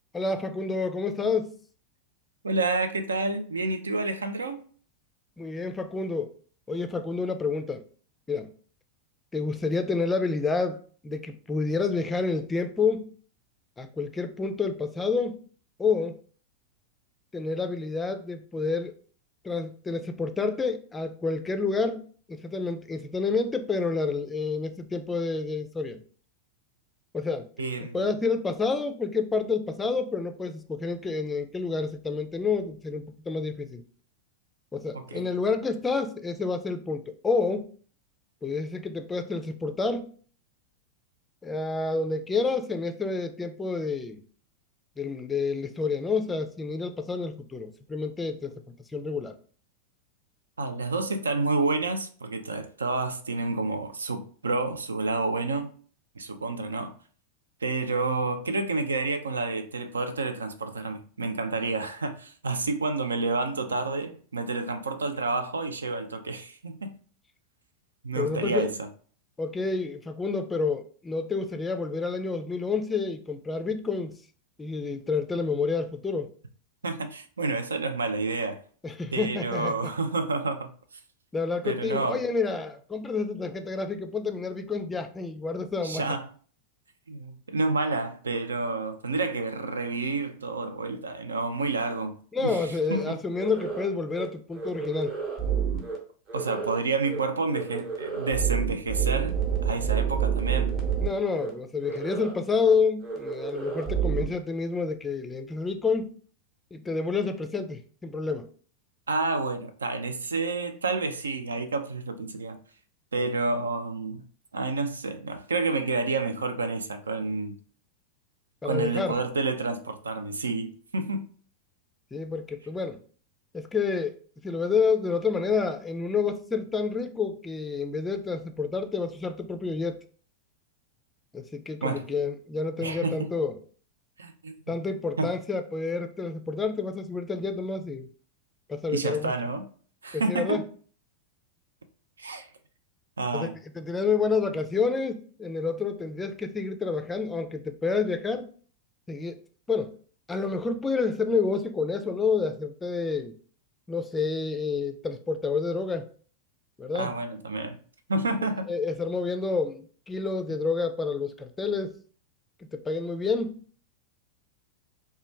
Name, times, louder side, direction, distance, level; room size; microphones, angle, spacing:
voice 1, 0.1-1.5 5.4-6.3 6.7-7.8 8.3-8.5 9.3-13.1 13.8-15.4 15.8-16.2 17.3-18.9 19.4-26.0 27.1-27.5 27.9-33.8 34.7-37.7 38.4-40.1 41.4-44.2 45.0-49.4 68.2-68.7 69.4-74.2 74.6-76.3 78.8-79.7 81.3-86.2 92.3-95.1 101.0-106.1 106.7-108.5 118.6-119.2 122.1-123.0 123.5-124.2 124.4-130.0 131.3-133.6 134.7-138.1 138.7-139.3 140.1-140.6 143.3-143.5 143.7-148.5 149.1-149.4 149.7-150.0 150.3-153.3 153.9-156.1 156.8-157.1 158.7-161.9 162.7-163.6, left 4 dB, 15° left, 0.4 m, -29 dB
voice 2, 2.4-4.6 27.6-28.1 34.9-35.3 50.6-55.7 56.2-56.9 57.6-66.9 68.0-68.9 76.8-78.6 79.1-80.7 81.6-82.2 85.8-86.3 87.1-93.2 96.3-100.8 109.1-112.6 113.1-114.2 114.5-117.6 118.6-121.2 131.8-132.0 132.8-133.2 134.2-134.5 135.2-135.3 138.9-139.6 140.0-140.6 142.2-142.5 143.2-143.6 156.9-157.8 158.1-158.7, right 3 dB, 75° right, 0.3 m, -29 dB
sound 1, 92.9-93.0 93.3-93.8 94.1-94.3 94.5-96.0 96.3-96.8 97.0-97.2 97.5-101.1 101.3-101.5 101.8-102.3 102.6-102.7 103.0-104.3, right 7 dB, 35° right, 0.8 m, -29 dB
3.0 x 2.1 x 3.2 m
figure-of-eight pair, 90°, 0 cm